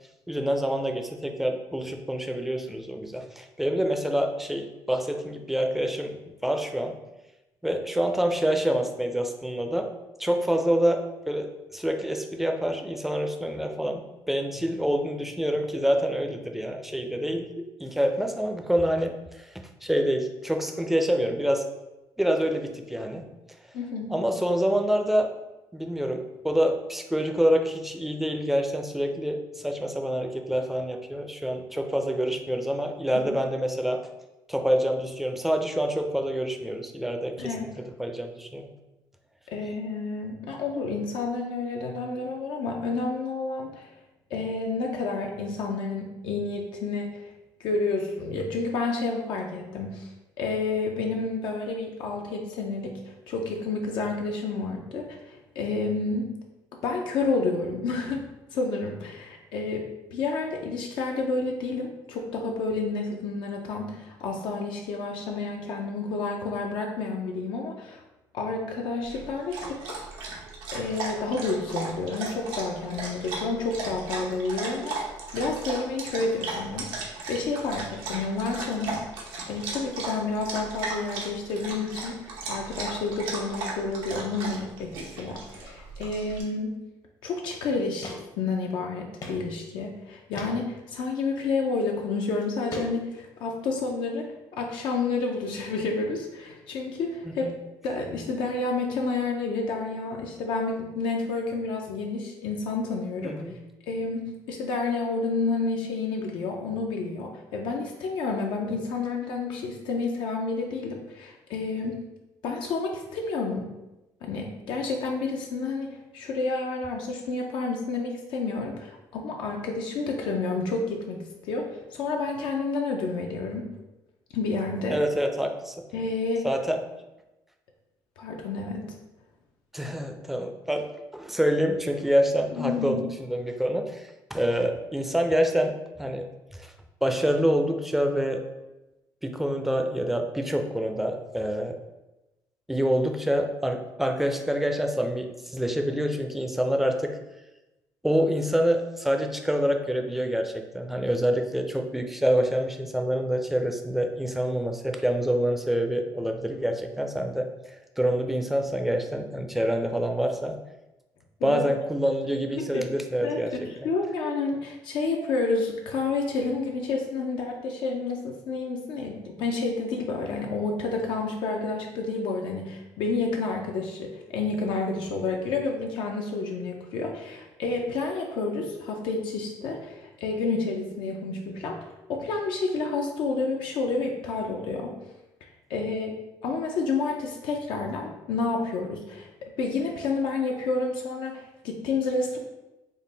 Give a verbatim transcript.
Üzerinden zaman da geçse tekrar buluşup konuşabiliyorsunuz, o güzel. Benim de mesela şey bahsettiğim gibi bir arkadaşım var şu an. Ve şu an tam şey aşamasındayız aslında da. Çok fazla o da böyle sürekli espri yapar, insanların üstüne oynar falan. Bencil olduğunu düşünüyorum ki zaten öyledir ya. Şey de değil, inkar etmez ama bu konuda hani şey değil. Çok sıkıntı yaşamıyorum. Biraz biraz öyle bir tip yani. Ama son zamanlarda bilmiyorum. O da psikolojik olarak hiç iyi değil. Gerçekten sürekli saçma sapan hareketler falan yapıyor. Şu an çok fazla görüşmüyoruz ama ileride ben de mesela toparlayacağımı düşünüyorum. Sadece şu an çok fazla görüşmüyoruz. İleride kesinlikle toparlayacağımı düşünüyorum. Ee, olur. İnsanların öyle dönemleri olur ama önemli olan e, ne kadar insanların iyi niyetini görüyorsun. Ya çünkü ben şey fark ettim. Ee, benim böyle bir altı yedi senelik çok yakın bir kız arkadaşım vardı. Ee, ben kör oluyorum sanırım. Ee, bir yerde ilişkilerde böyle değilim. Çok daha böyle nefes adımlar atan, asla ilişkiye başlamayan, kendimi kolay kolay bırakmayan biriyim ama arkadaşlıklarda çok e, daha duygusal oluyorum. Çok daha kendimi geçiyorum, çok daha fazla veriyorum. Biraz sevmeyi şöyle düşünüyorum. Ve şey fark ettim, yıllar sonra e, tabii ki ben biraz daha fazla yer değiştirdiğim için arkadaşları da tanımak zorunda onun da etkisi var. E, çok çıkar ilişkisinden ibaret bir ilişki. Yani sanki bir playboy'la konuşuyorum. Sadece hani hafta sonları, akşamları buluşabiliyoruz. Çünkü hep de, işte Derya mekan ayarlayabilir. Derya işte ben network'üm biraz geniş, insan tanıyorum. Ee, işte Derya oranın ne şeyini biliyor, onu biliyor. Ve ben istemiyorum. Ben insanlardan bir şey istemeyi seven biri değilim. Ee, ben sormak istemiyorum. Hani gerçekten birisinden hani şuraya ayarlar mısın, şunu yapar mısın demek istemiyorum. Ama arkadaşımı da kıramıyorum. Çok gitmek istiyor. Sonra ben kendimden ödün veriyorum. Bir yerde. Evet evet haklısın. Ee, Zaten pardon evet. Tamam ben söyleyeyim çünkü gerçekten haklı olduğunu düşündüğüm bir konu. Ee, insan gerçekten hani başarılı oldukça ve bir konuda ya da birçok konuda e, iyi oldukça arkadaşlıklar gerçekten samimiyetsizleşebiliyor çünkü insanlar artık o insanı sadece çıkar olarak görebiliyor gerçekten. Hani özellikle çok büyük işler başarmış insanların da çevresinde insan olmaması, hep yalnız olmanın sebebi olabilir gerçekten. Sen de durumlu bir insansan gerçekten, hani çevrende falan varsa bazen kullanılıyor gibi hissedebilirsin evet gerçekten. Yok yani şey yapıyoruz, kahve içelim, gün içerisinde hani dertleşelim, nasılsın, iyi misin? Ben şeyde değil böyle, hani ortada kalmış bir arkadaşlıkta değil böyle, hani beni yakın arkadaşı, en yakın arkadaşı olarak görüyor ve bunu kendi soru cümleye kuruyor. E, plan yapıyoruz hafta içi işte, e, gün içerisinde yapılmış bir plan. O plan bir şekilde hasta oluyor ve bir şey oluyor ve iptal oluyor. E, ama mesela cumartesi tekrardan ne yapıyoruz? Ve yine planı ben yapıyorum, sonra gittiğimiz restoran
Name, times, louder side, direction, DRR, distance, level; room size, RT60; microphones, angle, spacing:
voice 1, 0.3-7.0 7.6-9.9 10.2-21.7 22.2-23.3 24.1-25.3 25.7-34.0 34.5-38.7 97.2-97.5 103.2-103.6 124.9-125.8 126.4-126.8 129.7-136.7 137.0-138.4 139.2-141.8 142.7-147.2 148.0-160.6 161.4-163.7, equal, 5° right, 4 dB, 0.4 m, -27 dB
voice 2, 23.7-24.1 37.4-37.7 39.5-43.9 44.3-47.3 47.6-50.1 50.4-56.3 56.8-58.2 58.5-68.0 68.3-70.0 70.7-75.0 75.3-86.8 87.2-94.3 94.5-97.5 97.8-103.4 103.9-112.0 112.4-113.7 114.2-123.7 124.3-125.0 125.9-126.5 128.2-128.9 132.6-133.0 161.4-161.6 162.6-162.9 163.2-163.4 163.6-181.8 182.1-185.0 185.7-192.4, left 3 dB, 80° left, 1 dB, 0.5 m, -30 dB
Dog, 69.0-86.4, right 3 dB, 90° right, 0.8 m, -36 dB
sound 1, 87.4-87.5 88.0-88.2 88.5-88.6 89.2-89.4 89.8-89.9 90.3-90.5 91.7-91.8 92.4-93.2, left 3 dB, 55° left, 0.8 m, -38 dB
3.7 x 2.1 x 3.9 m, 0.99 s
cardioid pair, 100°, 8 cm